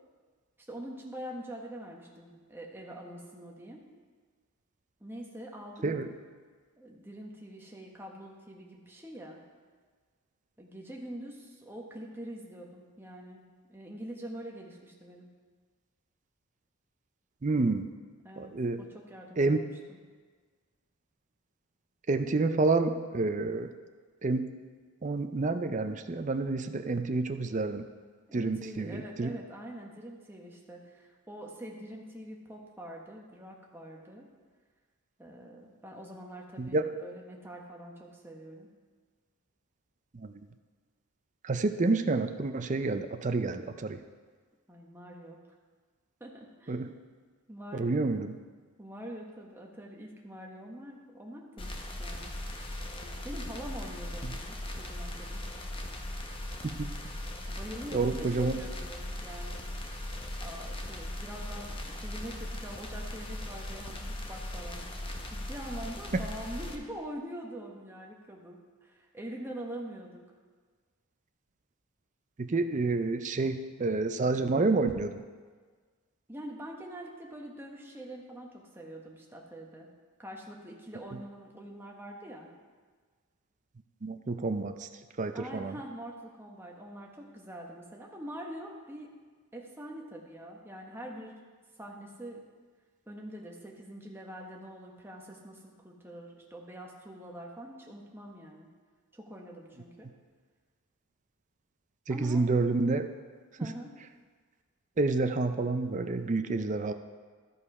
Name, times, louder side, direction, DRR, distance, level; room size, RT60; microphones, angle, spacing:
voice 1, 0.7-3.8 5.0-5.9 6.8-9.4 10.6-13.4 13.7-15.3 18.2-20.0 28.3-34.2 35.2-38.7 44.7-45.4 46.2-46.8 47.5-48.1 48.8-52.3 53.2-55.4 57.5-59.6 60.4-64.8 65.3-70.3 76.3-79.9 80.2-82.5 85.3-89.1 89.5-91.4 91.8-92.4 93.1-98.7 99.1-100.1 102.1-102.4 103.6-103.9, right 1 dB, 10° right, -1 dB, 1.1 m, -44 dB
voice 2, 17.4-17.9 18.4-18.8 19.4-19.6 22.1-23.7 24.2-24.5 25.0-27.9 28.3-29.3 36.6-36.9 40.1-40.3 41.4-44.0 46.7-46.9 47.7-48.3 54.2-54.3 56.8-56.9 57.9-58.6 72.4-75.2 84.0-84.9 85.2-85.8 102.1-103.1 105.0-106.9, right 3 dB, 35° right, 8 dB, 0.5 m, -29 dB
sound 1, 51.6-66.8, left 1 dB, 25° left, 0.8 m, -39 dB
13.0 x 5.4 x 4.8 m, 1.5 s
head